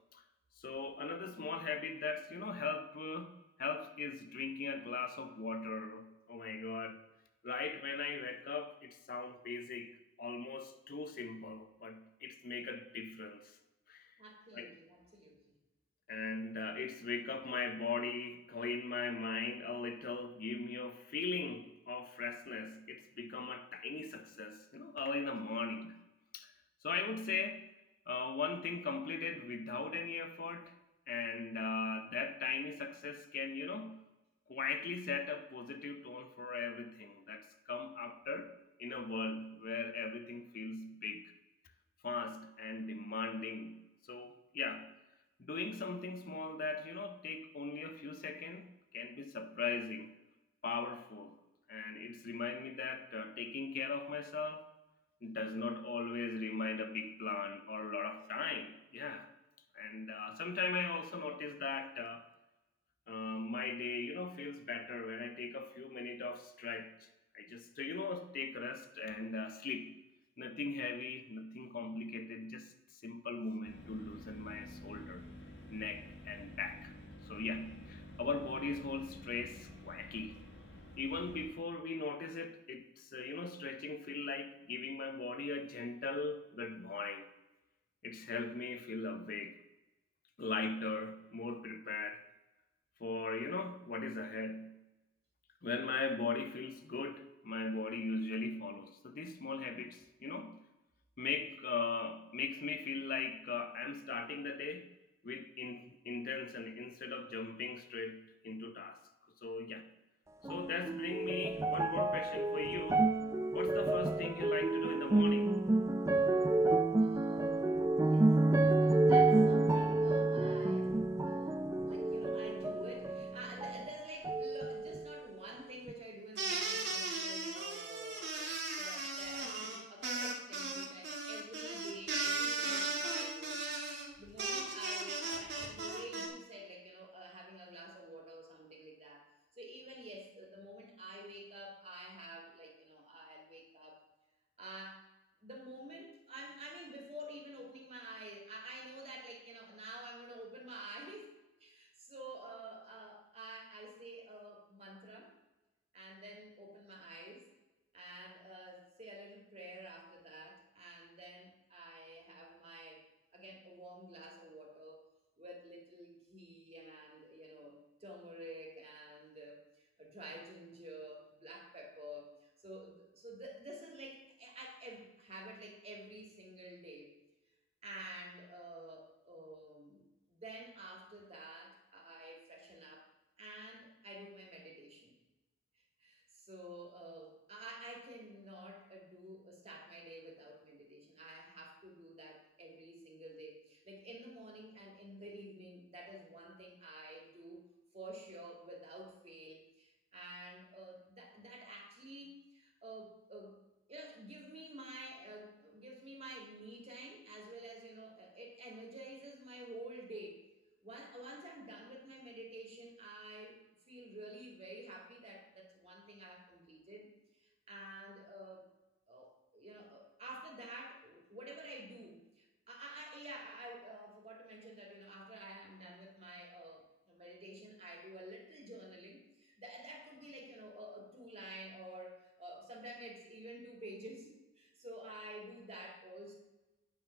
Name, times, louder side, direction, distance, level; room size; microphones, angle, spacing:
voice 1, 0.6-7.0 7.4-9.9 10.2-13.6 13.9-14.1 14.5-14.7 16.1-26.0 26.3-26.5 26.8-27.7 28.1-30.7 31.1-34.0 34.5-38.5 38.8-41.3 42.0-44.9 45.4-50.1 50.6-51.4 51.7-54.7 55.2-59.3 59.7-62.3 63.1-66.9 67.3-70.0 70.4-72.7 73.0-75.3 75.7-76.9 77.2-80.5 81.0-87.3 88.0-89.6 90.4-92.2 93.0-94.8 95.6-100.6 101.2-104.9 105.2-109.0 109.4-109.9 110.5-113.1 113.5-115.7, left 4 dB, 55° left, 0.6 m, -40 dB
voice 2, 14.2-15.4 117.0-117.7 118.1-120.9 121.2-139.2 139.5-144.0 144.6-145.0 145.4-151.3 151.6-155.3 155.9-157.5 157.9-165.1 165.4-177.1 177.8-180.0 180.3-183.1 183.4-185.1 186.0-197.6 197.9-203.6 203.9-210.4 210.8-213.6 213.9-217.1 217.4-218.7 219.1-236.3, right 1 dB, 35° right, 2.4 m, -50 dB
sound 1, 73.6-81.5, left 1 dB, 80° left, 1.6 m, -51 dB
sound 2, 110.4-123.9 124.2-125.2 125.9-126.0, right 2 dB, 15° right, 0.4 m, -30 dB
My little aaaaaaaaaaaaaaaaaa, 126.4-136.3, right 3 dB, 70° right, 1.9 m, -37 dB
9.6 x 5.6 x 5.8 m
head